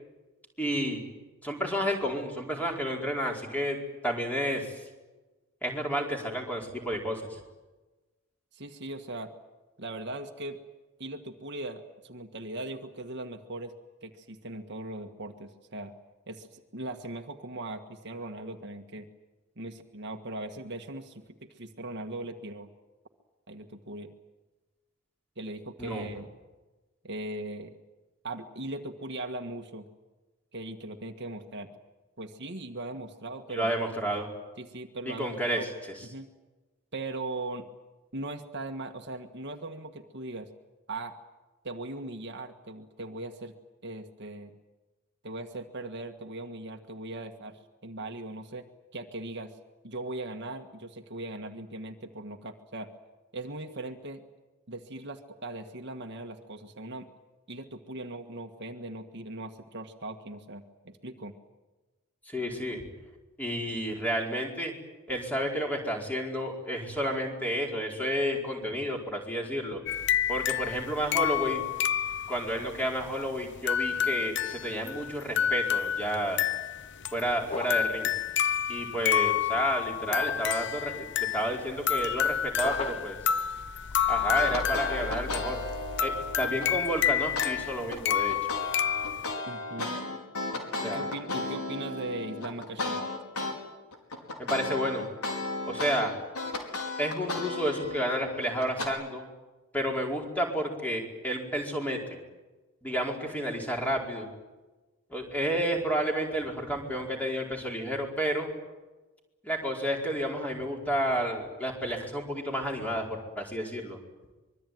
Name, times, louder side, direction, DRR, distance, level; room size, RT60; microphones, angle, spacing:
voice 1, 0.6-1.0 1.4-3.8 4.0-4.7 5.6-7.4 25.8-26.1 33.5-34.3 35.0-35.6 62.2-62.8 63.4-64.7 65.1-69.8 70.3-71.6 72.3-76.4 77.1-78.1 78.7-81.1 81.3-83.2 84.1-85.6 86.0-88.4 90.8-91.0 94.4-95.0 95.7-96.1 97.0-99.2 99.7-102.0 102.8-104.3 105.1-108.5 109.4-114.0, equal, 5° left, 0 dB, 4.8 m, -31 dB
voice 2, 8.5-9.3 9.8-10.6 11.0-13.7 14.0-15.9 16.3-19.1 19.6-22.7 23.5-24.1 25.4-26.3 27.0-27.7 28.2-29.9 30.5-31.7 32.2-33.7 34.6-35.7 36.0-36.3 36.9-37.7 38.1-40.5 40.9-41.1 41.6-43.5 43.8-44.5 45.2-48.6 48.9-49.6 49.8-52.9 53.3-54.2 54.7-57.1 57.5-61.3 89.5-89.9 90.8-93.0, right 2 dB, 50° right, 5 dB, 1.7 m, -39 dB
sound 1, 69.9-89.3, left 9 dB, 55° left, 0.9 m, -29 dB
sound 2, 77.4-78.0 80.0-80.6 82.6-83.2 84.7-85.4, left 3 dB, 25° left, 0.9 m, -37 dB
sound 3, 84.3-86.7 87.3-87.5 87.9-93.5 93.9-98.9, left 2 dB, 90° left, 5.0 m, -34 dB
25.0 x 23.0 x 9.5 m, 1.2 s
head